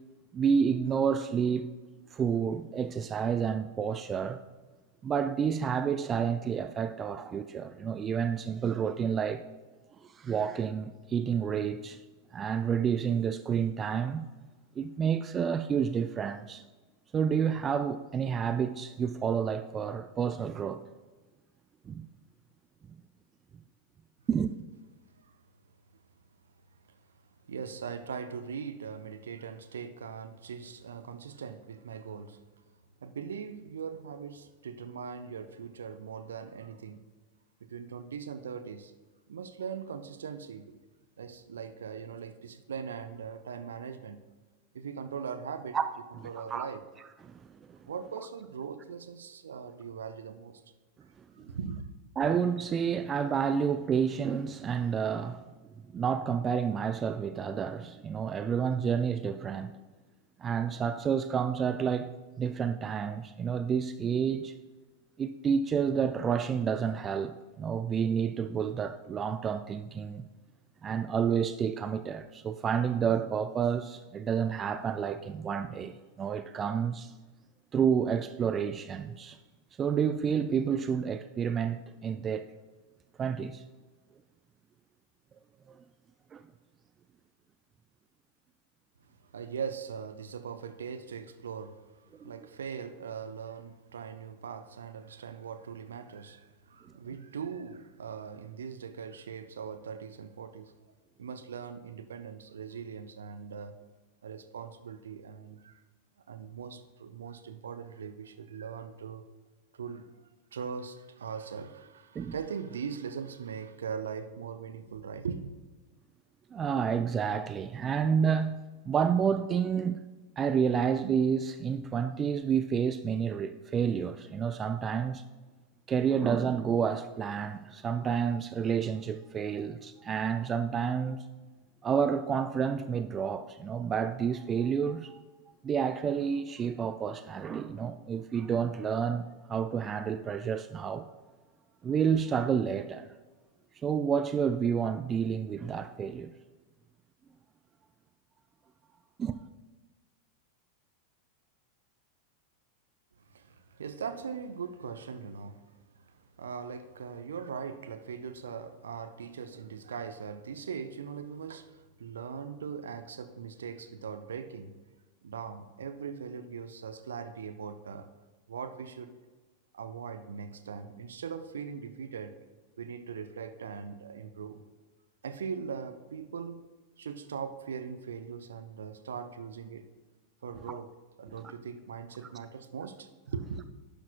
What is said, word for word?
We ignore sleep, food, exercise, and posture, but these habits silently affect our future. You know, even simple routine like walking, eating rich, and reducing the screen time, it makes a huge difference. So, do you have any habits you follow like for personal growth? Yes, I try to read, uh, meditate, and stay consist, uh, consistent with my goals. I believe your habits determine your future more than anything. Between twenties and thirties, you must learn consistency, like, like uh, you know, like discipline and uh, time management. If we control our habit, we control our life. What personal growth lessons uh, do you value the most? I would say I value patience and uh, not comparing myself with others. You know, everyone's journey is different, and success comes at like different times. You know, this age it teaches that rushing doesn't help. You know, we need to build that long-term thinking and always stay committed. So finding that purpose, it doesn't happen like in one day. You know, it comes through explorations. So, do you feel people should experiment in their twenties? Uh, yes, uh, this is a perfect age to explore, like fail, uh, learn, try new paths, and understand what truly matters. We do uh, in this decade shapes our thirties and forties. We must learn independence, resilience, and uh, responsibility, and and most most importantly, we should learn to truly trust ourselves. I think these lessons make uh, life more meaningful, right? Ah, exactly. And uh, one more thing I realized is in twenties we face many re- failures. You know, sometimes career doesn't go as planned, sometimes relationship fails, and sometimes our confidence may drops, you know, but these failures they actually shape our personality. You know, if we don't learn how to handle pressures now, we'll struggle later. So what's your view on dealing with that failures? Yes, that's a good question. You know. Uh, like uh, you're right, like failures are, are teachers in disguise. At this age, you know, like we must learn to accept mistakes without breaking down. Every failure gives us clarity about uh, what we should avoid next time. Instead of feeling defeated, we need to reflect and uh, improve. I feel uh, people should stop fearing failures and uh, start using it for growth. Uh, don't you think mindset matters most?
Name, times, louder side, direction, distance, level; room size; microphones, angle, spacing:
voice 1, 0.3-1.7 2.1-4.4 5.0-9.4 10.1-12.0 12.3-14.3 14.8-16.6 17.1-20.8 21.9-22.1 24.3-24.5 45.7-45.8 46.2-46.7 47.2-47.4 47.7-47.8 51.4-51.5 52.2-55.4 55.9-59.7 60.4-64.5 65.2-70.2 70.8-77.1 77.7-79.4 79.8-82.5 83.2-83.6 86.3-86.4 92.2-92.3 112.2-112.3 116.5-120.0 120.4-125.2 125.9-131.2 131.8-135.2 135.6-141.1 141.8-143.1 143.8-146.3 149.2-149.4 180.7-180.8, right 7 dB, 25° right, 0.4 m, -29 dB
voice 2, 27.5-32.4 33.0-37.0 37.6-38.9 39.3-40.8 41.2-44.2 44.7-45.8 46.2-46.8 47.8-50.6 51.4-51.9 89.3-100.7 101.2-103.7 104.2-105.8 106.3-109.2 109.7-110.2 110.5-115.5 153.2-164.7 165.2-168.1 168.5-169.1 169.7-172.3 172.8-174.6 175.2-176.6 177.0-179.9 180.4-180.9 181.2-183.7, right 6 dB, 65° right, 0.6 m, -40 dB
11.5 x 10.0 x 2.3 m
figure-of-eight pair, 90°, 0 cm